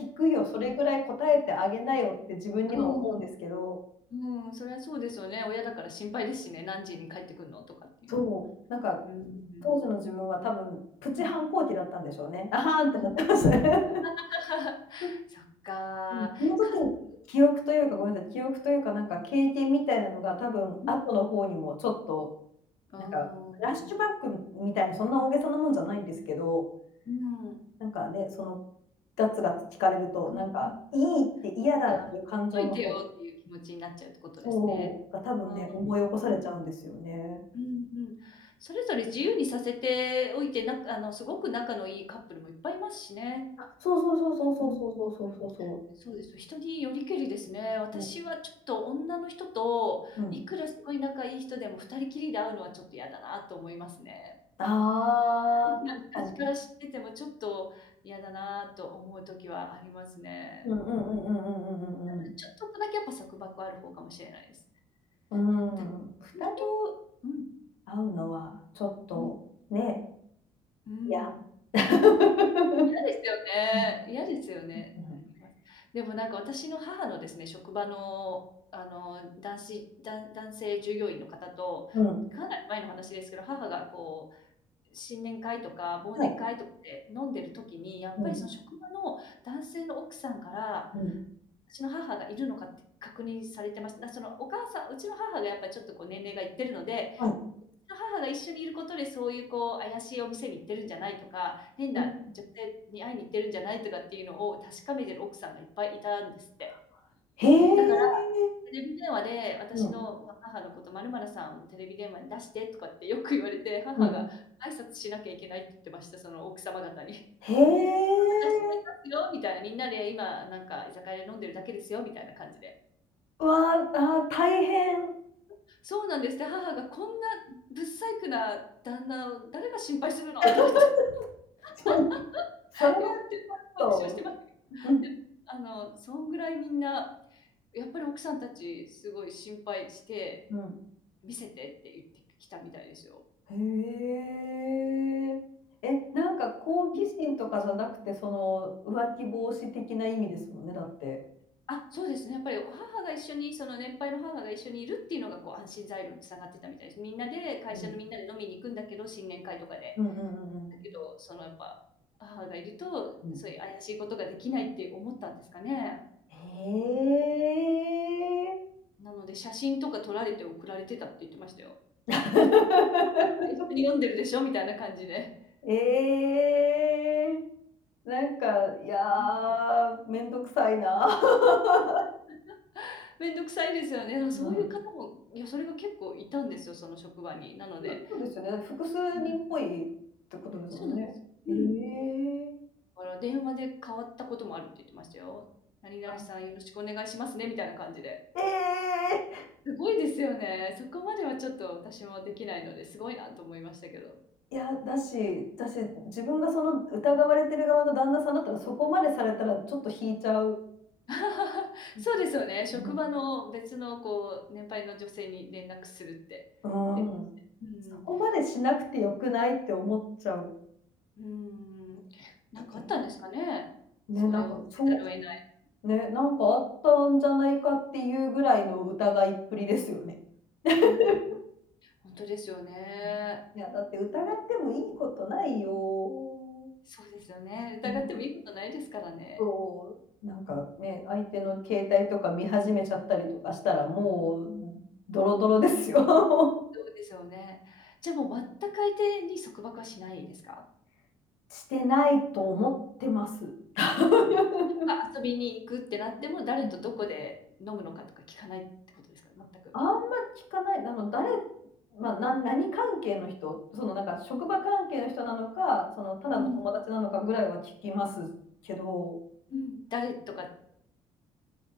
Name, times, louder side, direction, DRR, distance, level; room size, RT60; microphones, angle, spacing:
voice 1, 0.0-3.8 8.1-8.4 8.7-9.0 9.6-14.1 16.1-16.9 17.3-22.3 23.0-23.2 23.6-26.6 27.8-28.6 29.2-32.9 34.4-37.4 43.8-45.8 47.9-48.0 50.2-50.3 54.6-55.8 56.1-56.3 60.6-62.3 65.3-66.7 67.9-69.3 69.7-70.0 71.1-71.3 71.7-72.9 73.7-73.8 75.0-75.2 81.9-82.2 86.2-86.3 88.2-88.4 90.9-91.1 97.2-97.3 102.0-102.1 107.4-108.5 109.7-109.9 114.0-114.1 117.4-118.8 123.4-125.1 130.4-131.3 131.8-132.0 132.8-133.2 133.8-134.2 134.8-135.0 140.5-140.7 143.5-145.4 145.8-151.2 157.7-157.9 160.0-160.9 163.2-163.3 166.4-168.6 172.1-173.7 175.6-177.4 178.1-182.1 184.3-184.6 187.8-189.9 190.4-191.1 191.5-192.5 196.1-196.2 198.3-199.5 204.5-210.6 212.8-212.9 216.6-217.3 218.1-220.5 222.7-222.9 224.1-225.0 225.8-230.1 230.6-231.2 233.0-233.1 233.6-236.7 237.8-238.1 239.4-239.9 240.2-244.8 245.1-246.6 251.5-254.9 259.7-260.3 260.5-261.4 261.9-268.3 268.6-269.2, left 4 dB, 90° left, 2 dB, 0.4 m, -27 dB
voice 2, 2.7-3.1 4.1-7.8 8.0-8.3 9.1-9.7 11.1-11.3 12.9-13.1 14.0-16.9 20.8-20.9 22.9-23.9 27.1-27.6 30.3-30.7 31.9-32.1 32.5-34.9 35.4-35.8 36.2-36.3 37.5-43.5 44.6-45.0 45.3-45.7 46.0-48.4 48.7-54.3 55.6-61.2 62.4-64.6 65.8-65.9 66.3-66.9 67.2-67.5 69.1-69.3 70.9-71.4 72.9-74.9 75.2-78.4 78.7-82.0 82.3-84.5 84.9-90.9 91.7-92.7 93.0-97.3 97.9-106.7 107.8-108.2 108.7-117.2 118.4-118.5 119.0-122.7 125.7-127.4 127.7-130.7 131.6-132.4 132.7-133.4 133.8-134.3 134.7-135.1 135.5-137.4 137.7-140.4 141.2-142.0 142.5-143.2 146.9-147.1 151.7-160.0 160.9-161.8 162.2-166.0 169.0-171.7 173.5-175.3 179.2-179.3 182.3-188.2 189.1-189.4 190.7-191.0 191.4-191.8 193.0-195.4 195.8-198.2 199.7-204.2 211.1-216.4 217.6-218.0 221.2-223.7 224.2-224.6 224.9-225.4 230.8-231.2 231.8-233.4 236.9-239.4 240.4-240.7 246.7-250.6 254.1-254.2 254.9-258.7 258.9-259.7 264.3-264.4 266.3-266.7 269.5-270.6, left 5 dB, 40° left, 4 dB, 0.5 m, -36 dB
3.5 x 2.1 x 2.6 m, 0.66 s
supercardioid pair, 85°, 11 cm